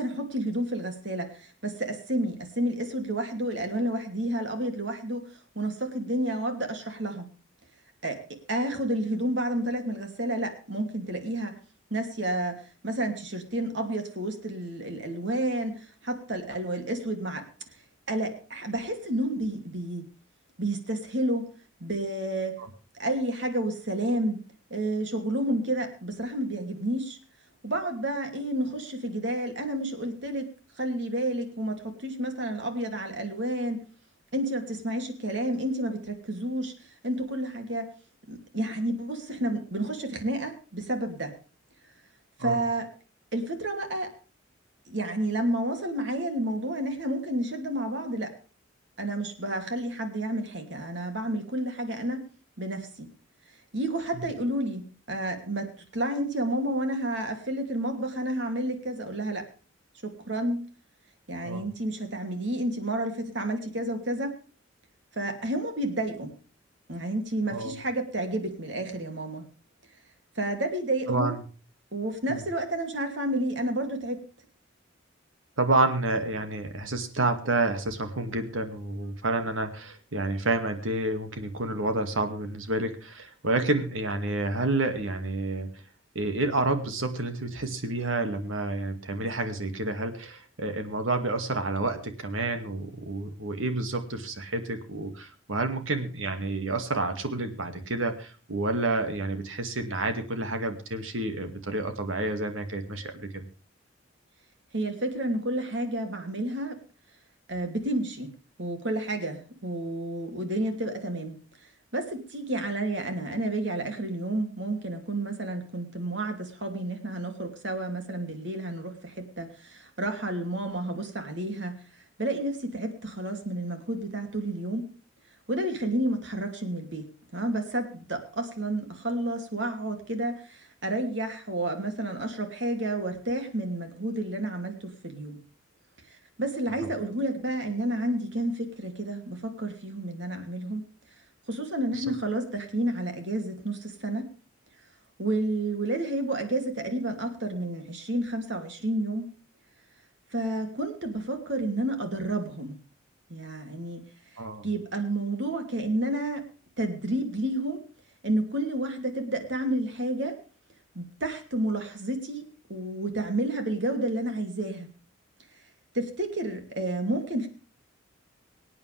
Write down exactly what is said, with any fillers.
حطي الهدوم في الغسالة، بس قسمي قسمي الاسود لوحده، الالوان لوحديها، الابيض لوحده، ونسقي الدنيا وابدا اشرح لها. اخد الهدوم بعد ما طلعت من الغساله، لا، ممكن تلاقيها ناسيه مثلا تيشرتين ابيض في وسط الالوان، حاطه الالوان الاسود مع، بحس انهم بي بي بيستسهلوا باي حاجه والسلام، شغلهم كده بصراحه ما بيعجبنيش. وبقعد بقى ايه نخش في جدال، انا مش قلتلك خلي بالك وما تحطيش مثلا الابيض على الالوان، انت ما بتسمعيش الكلام، انت ما بتركزوش، انتوا كل حاجه يعني. بص احنا بنخش في خناقه بسبب ده. فالفطره بقى يعني لما وصل معايا الموضوع ان احنا ممكن نشد مع بعض، لا، انا مش بخلي حد يعمل حاجه، انا بعمل كل حاجه انا بنفسي. يجوا حتى يقولوا لي آه ما تطلعي انت يا ماما وانا هقفل لك المطبخ، انا هعمل لك كذا، اقول لها لا شكرا، يعني انت مش هتعمليه، انت المره اللي فاتت عملتي كذا وكذا. فهم بيتضايقوا، يعني انت ما فيش حاجه بتعجبك من الاخر يا ماما، فده بيضايقهم. وفي نفس الوقت انا مش عارفه اعمل ايه، انا برضو تعبت. طبعا يعني احساس التعب ده احساس مفهوم جدا، وفعلا انا يعني فاهم قد ايه ممكن يكون الوضع صعب بالنسبه لك. ولكن يعني هل يعني ايه الاعراض بالظبط اللي انت بتحسي بيها لما يعني بتعملي حاجه زي كده؟ هل الموضوع بيأثر على وقتك كمان، وايه بالظبط في صحتك، وهل ممكن يعني يأثر على شغلك بعد كده، ولا يعني بتحسي ان عادي كل حاجه بتمشي بطريقه طبيعيه زي ما كانت ماشيه قبل كده؟ هي الفكرة ان كل حاجة بعملها بتمشي، وكل حاجة والدنيا بتبقى تمام، بس بتيجي عليا انا انا باجي على اخر اليوم. ممكن اكون مثلا كنت موعد اصحابي ان احنا هنخرج سوا مثلا بالليل، هنروح في حتة راحة لماما هبص عليها، بلاقي نفسي تعبت خلاص من المجهود بتاع طول اليوم، وده بيخليني ما اتحركش من البيت. ها بصدق اصلا اخلص واقعد كده اريح ومثلا اشرب حاجه وارتاح من المجهود اللي انا عملته في اليوم. بس اللي عايزه اقوله لك بقى ان انا عندي كام فكره كده بفكر فيهم ان انا اعملهم، خصوصا ان احنا خلاص داخلين على اجازه نص السنه، والولاد هيبقوا اجازه تقريبا اكتر من عشرين خمسة وعشرين يوم. فكنت بفكر ان انا ادربهم، يعني يبقى الموضوع كأننا تدريب ليهم، ان كل واحدة تبدأ تعمل الحاجة تحت ملاحظتي وتعملها بالجودة اللي انا عايزاها. تفتكر ممكن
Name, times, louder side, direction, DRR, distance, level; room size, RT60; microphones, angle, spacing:
voice 1, 0.0-5.3 5.5-7.3 8.0-11.5 11.9-17.4 18.1-20.0 20.6-21.5 21.8-22.6 22.9-24.4 24.7-27.2 27.6-30.5 30.8-33.8 34.3-36.7 37.0-37.9 38.3-41.4 42.4-42.9 43.3-44.1 44.9-48.3 49.0-52.2 52.6-53.1 53.7-59.5 60.0-60.6 61.3-64.4 65.1-66.3 66.9-69.5 70.4-71.3 71.9-74.2 104.7-106.8 107.5-108.3 108.6-111.4 111.9-121.8 122.2-124.9 125.5-135.4 136.4-140.8 141.5-144.3 145.2-149.3 150.3-152.8 153.3-154.0 154.6-156.4 156.8-157.8 158.2-160.4 160.9-162.4 162.7-164.9 165.9-167.5, right 1 dB, 65° right, 5 dB, 2.8 m, -30 dB
voice 2, 67.5-67.8 71.1-71.4 72.3-72.4 75.6-85.7 86.1-103.5 141.9-142.0 154.4-154.7, right 2 dB, 90° right, 7 dB, 2.2 m, -29 dB
24.5 x 8.8 x 3.5 m, 0.37 s
head